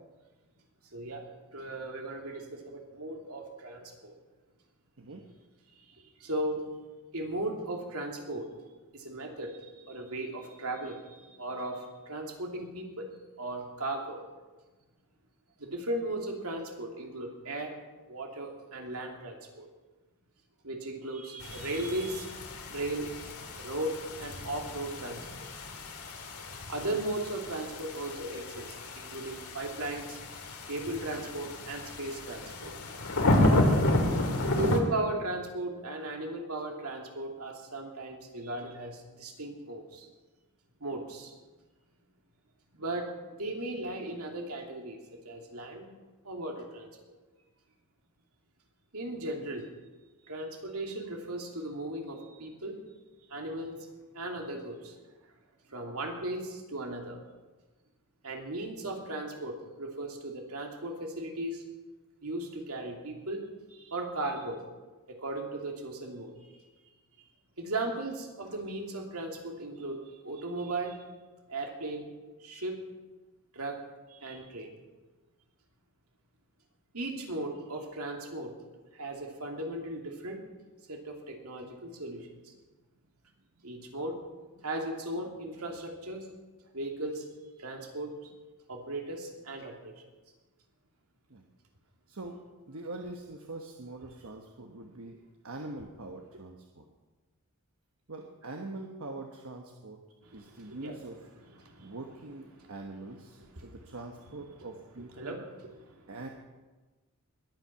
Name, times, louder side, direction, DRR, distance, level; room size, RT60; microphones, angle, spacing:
voice 1, 0.9-4.1 6.2-6.6 7.1-8.5 8.9-13.1 13.4-14.2 15.6-17.8 18.1-19.7 20.6-22.3 22.7-23.1 23.6-25.5 26.1-26.2 26.7-30.2 30.7-32.7 34.5-40.1 40.8-41.3 42.8-43.1 43.4-45.0 45.2-45.9 46.2-46.9 48.9-49.7 50.3-52.8 53.3-53.8 54.1-55.0 55.7-57.2 58.2-61.6 62.2-64.6 65.1-66.6 67.6-71.0 71.5-72.1 72.4-72.8 73.5-73.8 74.1-74.7 76.9-78.5 78.9-80.4 80.9-82.3 83.6-84.2 84.6-86.3 86.7-87.2 87.6-88.3 88.7-90.0 100.2-100.9 101.5-101.9 102.5-102.7 103.4-103.7 105.2-105.9, right 2 dB, 85° right, 1 dB, 2.8 m, -37 dB
sound 1, 21.4-34.8, left 1 dB, 80° left, 2.2 m, -31 dB
voice 2, 92.1-92.4 92.7-95.2 95.4-96.8 98.1-100.0 100.3-101.2 101.8-105.5 106.1-106.3, right 2 dB, 70° right, 2 dB, 1.3 m, -43 dB
21.0 x 9.1 x 5.8 m, 1.2 s
head